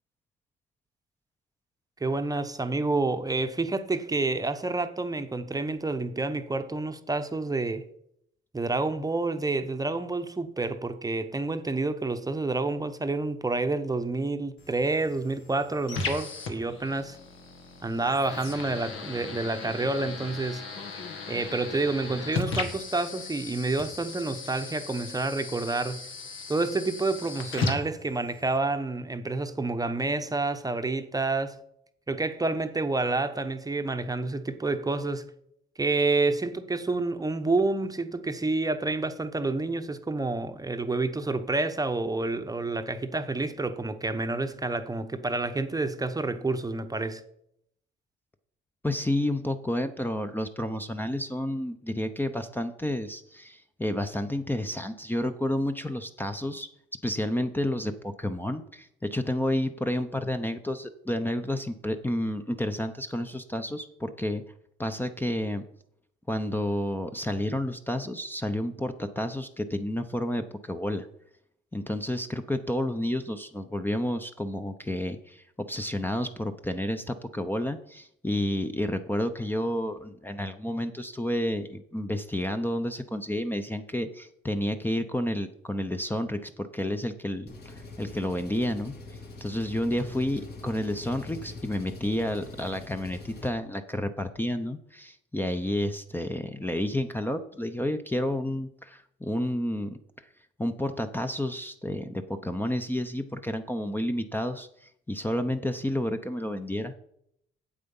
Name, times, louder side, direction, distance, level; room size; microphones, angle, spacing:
voice 1, 2.0-7.8 8.5-17.2 17.8-20.6 21.3-26.0 26.5-31.6 32.1-35.3 35.8-47.2, right 3 dB, 20° right, 0.9 m, -29 dB
sound 1, 14.6-28.6, left 4 dB, 75° left, 1.9 m, -37 dB
voice 2, 48.8-56.7 57.0-64.4 64.8-65.6 66.3-71.1 71.7-88.9 89.4-100.0 100.6-106.9, left 1 dB, 10° left, 0.7 m, -30 dB
Engine, 87.5-93.5, left 3 dB, 55° left, 3.1 m, -43 dB
8.4 x 7.9 x 5.4 m
cardioid pair, 90°, 20 cm